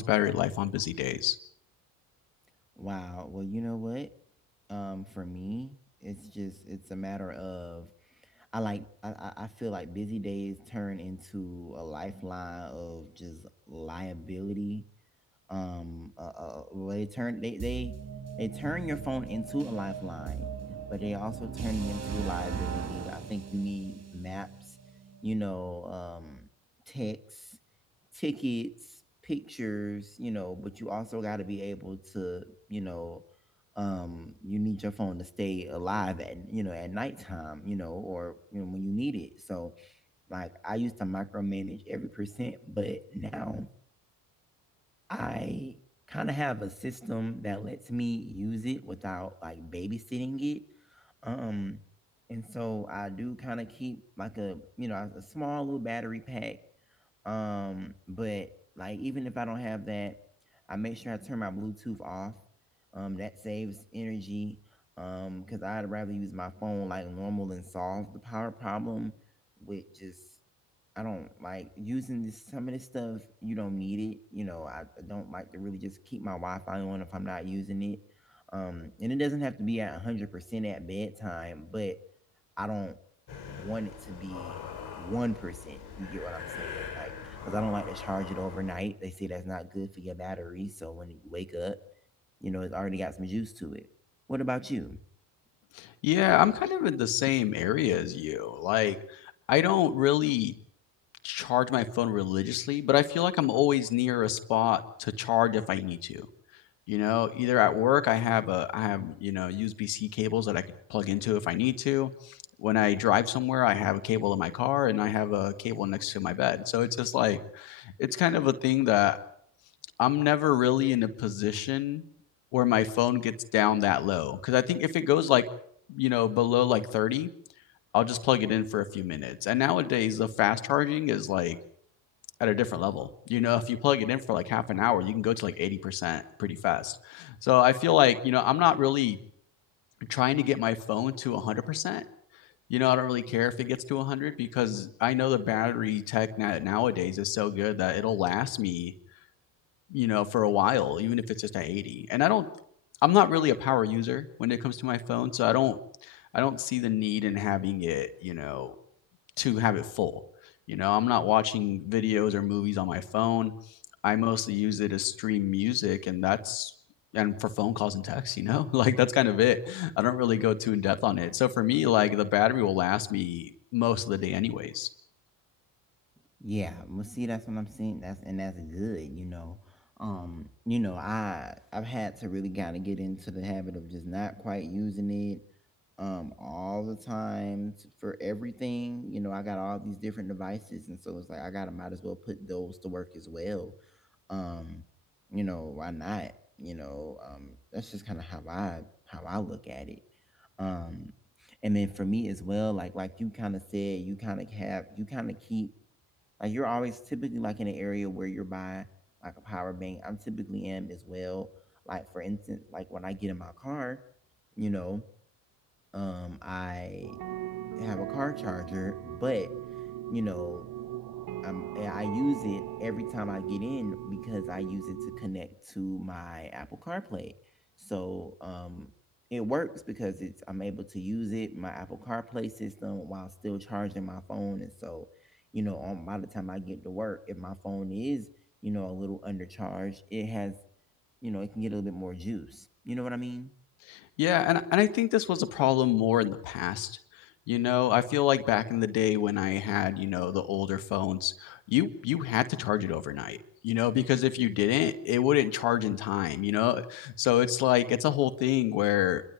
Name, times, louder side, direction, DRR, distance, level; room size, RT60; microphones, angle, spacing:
voice 1, 0.0-1.4 95.7-100.5 101.2-106.3 106.9-110.6 110.9-119.2 120.0-122.0 122.5-125.4 125.9-127.3 127.9-131.6 132.4-139.2 140.1-142.0 142.7-148.9 149.9-152.5 153.0-158.7 159.4-160.1 160.7-163.5 164.0-166.7 167.1-174.9 243.9-247.0 247.5-253.4 253.6-259.2, left 13 dB, 75° left, 12 dB, 2.0 m, -26 dB
voice 2, 2.8-4.1 4.7-7.9 8.4-14.8 15.5-17.9 18.4-20.5 20.9-24.5 25.2-26.5 26.9-27.6 28.1-33.2 33.8-40.0 40.3-43.7 45.1-45.8 46.1-50.6 50.9-51.8 52.3-56.6 57.2-58.5 58.8-60.1 60.7-62.4 62.9-64.6 65.0-69.1 69.6-70.1 71.0-78.0 78.3-82.0 82.6-83.0 83.5-84.6 85.0-91.8 92.4-93.9 94.3-95.0 176.4-185.4 186.0-193.7 194.3-194.8 195.3-196.3 196.6-200.0 200.4-201.1 201.4-205.7 206.4-208.9 209.2-211.5 211.9-214.0 214.6-215.0 215.9-217.2 217.8-219.5 220.1-220.7 221.4-227.3 227.8-228.9 229.3-235.1 235.5-238.3 238.6-240.6 241.2-243.5, equal, ahead, 12 dB, 1.8 m, -36 dB
sound 1, 17.6-25.5, right 7 dB, 35° right, 3.4 m, -38 dB
sound 2, 83.3-88.8, left 6 dB, 55° left, 4.8 m, -41 dB
sound 3, 217.0-225.3, right 13 dB, 50° right, 1.2 m, -38 dB
29.5 x 13.0 x 9.4 m, 0.64 s
supercardioid pair, 80°, 45 cm